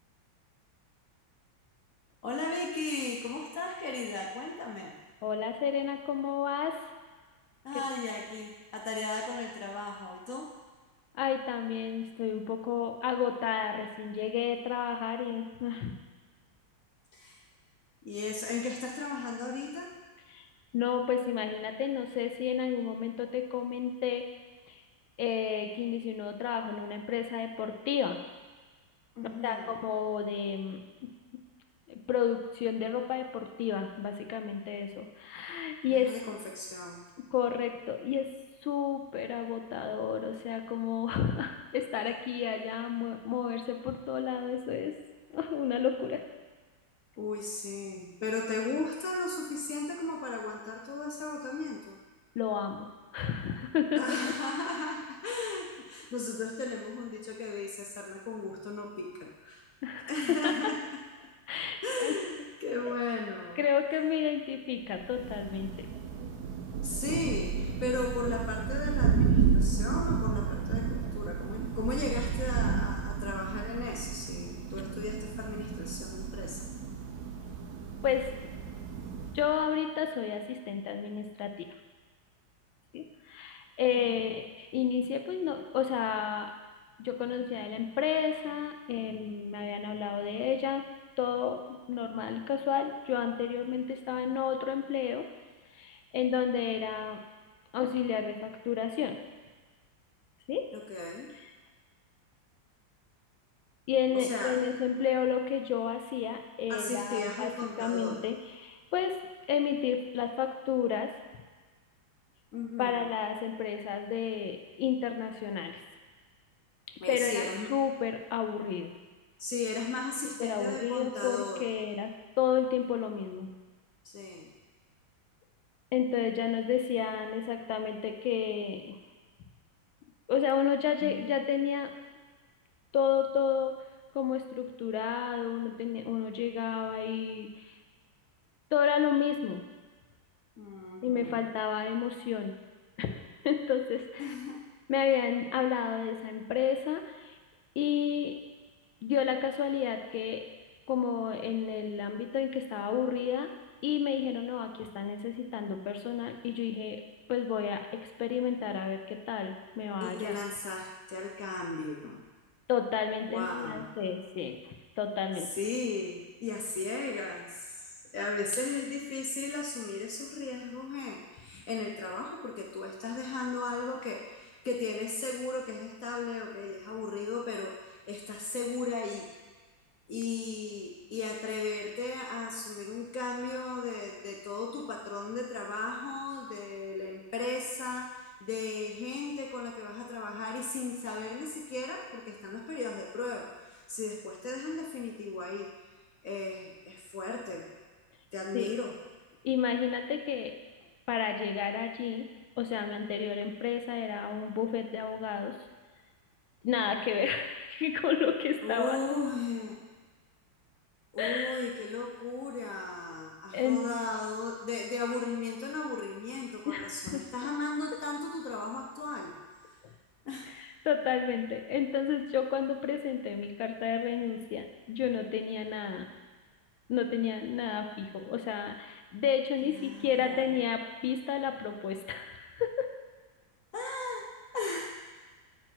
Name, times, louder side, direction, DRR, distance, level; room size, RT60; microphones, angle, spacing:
voice 1, 2.2-5.0 7.6-10.5 17.1-17.4 18.0-19.9 29.2-29.7 35.9-37.0 47.2-52.0 54.0-59.6 60.1-60.8 61.8-63.6 66.8-76.6 100.7-101.3 104.2-104.5 106.7-108.2 112.5-113.1 117.0-117.7 119.4-121.7 124.0-124.5 140.6-141.4 144.2-144.6 160.0-162.2 163.3-163.9 165.5-179.3 180.1-195.7 196.2-197.6 198.3-198.9 208.6-209.8 211.1-219.3 220.3-220.5 229.7-230.6 233.7-234.2 234.5-234.9, left 4 dB, 65° left, 0 dB, 0.8 m, -36 dB
voice 2, 5.2-6.9 7.7-7.8 11.2-15.9 20.3-20.5 20.7-24.3 24.7-24.8 25.2-28.2 29.4-30.8 31.9-36.1 37.2-38.3 38.6-44.9 45.3-46.2 52.4-52.9 53.1-54.2 59.8-60.1 60.4-60.5 61.5-62.2 62.9-63.0 63.6-65.9 78.0-78.3 79.3-81.7 82.9-86.5 87.0-90.8 91.2-95.2 95.8-97.2 97.7-99.2 100.5-100.7 103.9-107.5 107.8-109.2 109.5-111.1 112.8-115.8 117.1-117.4 117.7-118.9 120.4-123.5 125.9-129.0 130.3-131.9 132.9-133.7 134.1-137.5 138.7-139.6 141.0-142.6 143.0-144.3 144.9-147.4 147.8-148.4 149.0-150.4 150.9-153.5 153.8-157.0 157.3-160.4 162.7-165.5 198.5-198.7 199.4-200.5 201.1-202.3 202.6-205.6 206.6-209.0 211.2-211.6 213.5-213.8 216.7-217.2 220.6-226.1 226.9-232.9, left 9 dB, 80° left, 6 dB, 1.4 m, -31 dB
Thunder, 65.0-79.6, right 6 dB, 65° right, 1.1 m, -31 dB
8.8 x 5.3 x 4.5 m, 1.3 s
omnidirectional pair, 2.2 m